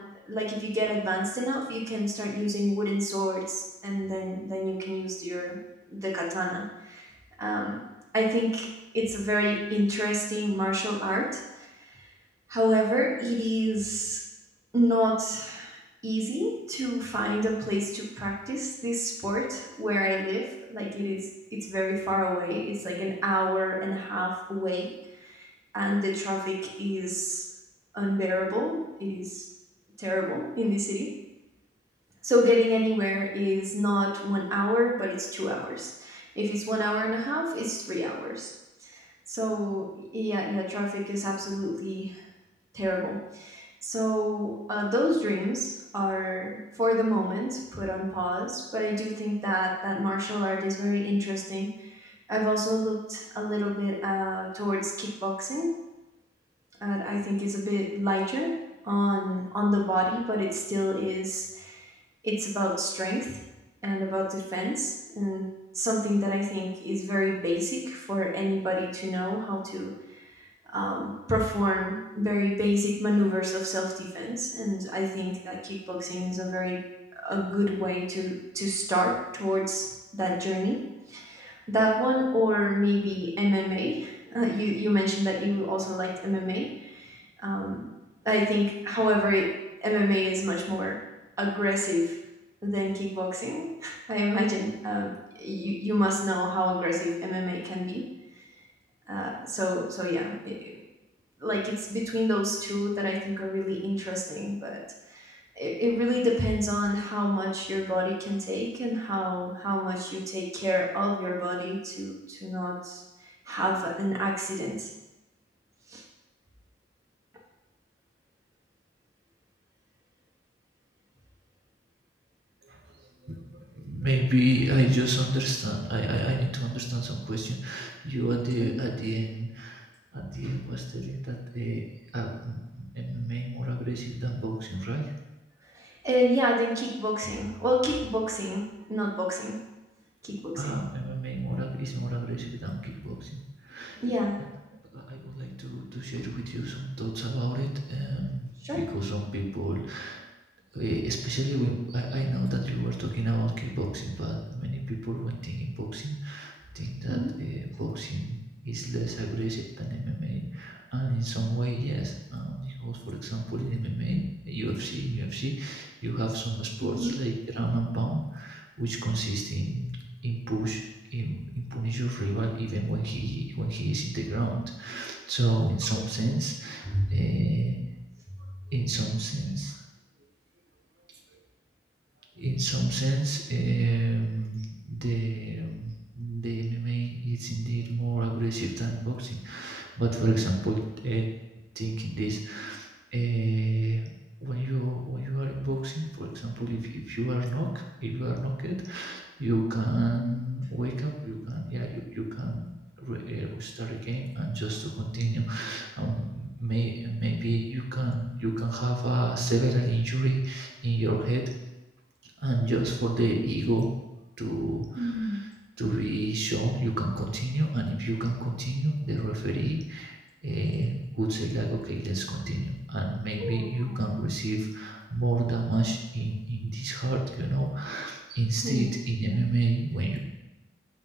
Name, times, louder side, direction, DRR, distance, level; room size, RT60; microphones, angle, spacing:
voice 1, 0.0-5.6 5.9-7.1 7.4-7.8 8.1-8.7 8.9-12.1 12.5-14.2 14.7-25.5 25.7-27.4 27.9-29.5 30.0-31.1 32.2-38.5 38.8-42.3 42.7-55.8 56.8-58.5 58.8-61.9 62.2-63.4 63.8-76.8 77.2-79.9 80.1-80.8 81.1-87.9 88.2-89.5 89.8-91.0 91.4-92.2 92.6-95.1 95.4-98.0 99.1-100.8 101.4-104.8 105.1-114.9 115.9-116.0 128.6-128.7 135.7-139.6 140.2-140.7 143.9-144.4 144.7-144.8 148.6-148.9 157.1-157.3 166.8-167.2 176.9-177.0 215.0-215.4 223.4-223.7 228.6-228.9, equal, 15° right, -3 dB, 0.8 m, -28 dB
voice 2, 122.6-129.9 130.1-131.8 132.1-135.1 140.3-144.0 144.4-144.5 144.9-150.2 150.7-170.0 170.2-170.8 171.1-178.0 178.7-179.8 182.3-191.3 191.7-194.1 194.4-211.4 212.2-213.9 214.4-215.5 215.8-230.2, right 1 dB, 65° right, 2 dB, 0.8 m, -30 dB
7.6 x 2.7 x 5.4 m, 1.0 s
head